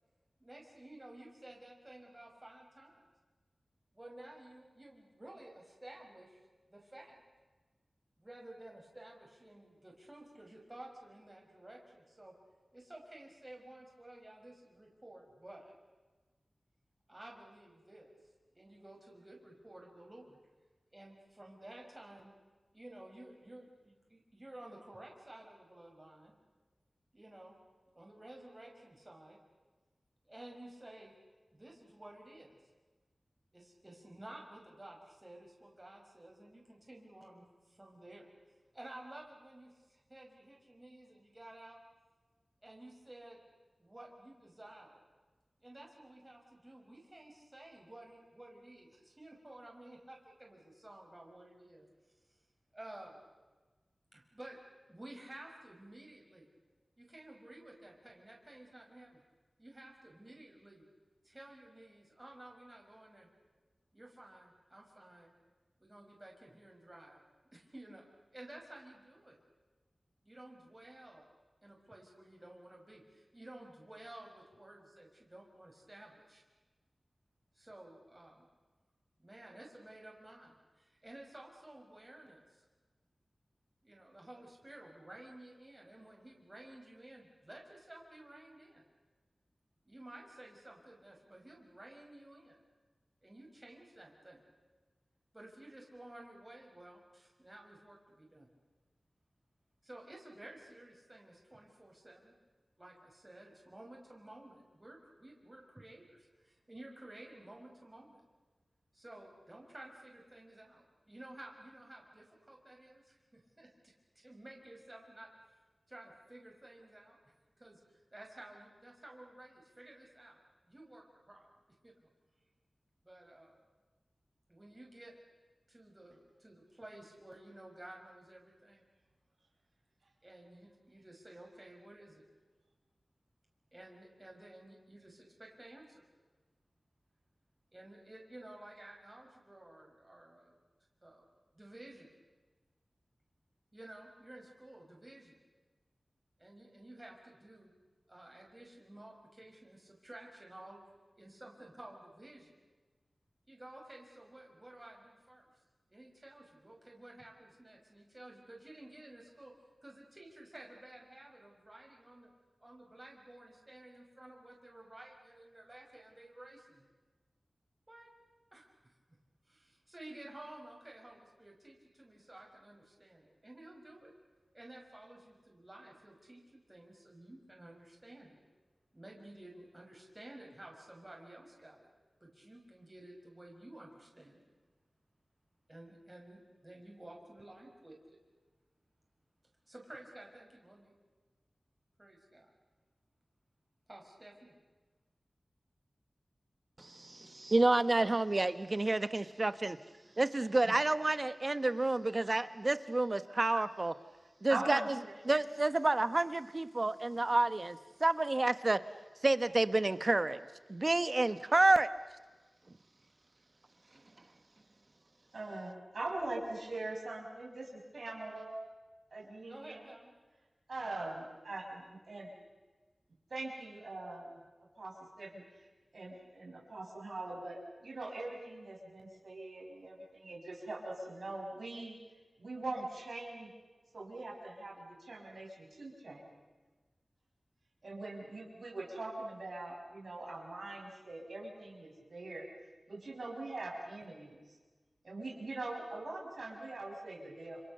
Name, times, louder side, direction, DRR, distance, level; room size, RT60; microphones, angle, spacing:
voice 1, 0.4-3.0 3.9-6.4 6.7-7.2 8.2-12.3 12.7-15.7 17.1-18.1 18.5-20.4 20.9-22.3 22.7-26.3 27.1-27.5 27.9-29.4 30.2-31.1 31.5-32.6 33.5-38.3 38.7-41.8 42.6-43.4 43.8-45.0 45.6-51.9 52.7-53.2 54.1-54.6 54.9-56.5 57.0-59.2 59.6-60.8 61.2-63.3 63.9-65.3 65.8-67.2 67.5-68.0 68.3-69.4 70.2-71.3 71.6-76.4 77.5-78.4 79.2-82.6 83.8-88.8 89.9-92.6 93.2-94.4 95.3-98.5 99.8-102.4 102.8-108.2 108.9-113.9 114.2-115.3 115.9-120.4 120.6-121.5 121.8-122.1 123.0-123.6 124.5-125.1 125.7-128.8 130.2-132.3 133.7-136.0 137.7-140.6 141.0-141.2 141.5-142.1 143.7-145.4 146.4-147.7 148.1-150.8 151.2-152.5 153.5-155.5 155.9-159.5 159.8-162.3 162.6-166.9 167.9-168.1 168.5-168.9 169.5-174.1 174.5-178.4 178.9-181.9 182.2-184.4 185.7-188.2 189.7-190.9 192.0-192.5 193.9-194.5 219.5-220.1, right 1 dB, 25° right, -1 dB, 5.9 m, -53 dB
voice 2, 196.8-199.8 200.2-203.9 204.4-204.8 205.2-208.8 209.2-210.4 210.7-211.9, right 2 dB, 40° right, 12 dB, 1.2 m, -29 dB
voice 3, 204.5-205.1 215.3-218.5 219.1-219.8 220.7-222.3 223.3-224.3 224.8-225.4 225.9-231.9 232.4-233.5 233.9-236.2 237.8-242.5 242.9-244.4 245.0-247.6, right 2 dB, 75° right, -2 dB, 6.9 m, -42 dB
29.0 x 28.0 x 6.8 m, 1.3 s
wide cardioid pair, 90°, 0 cm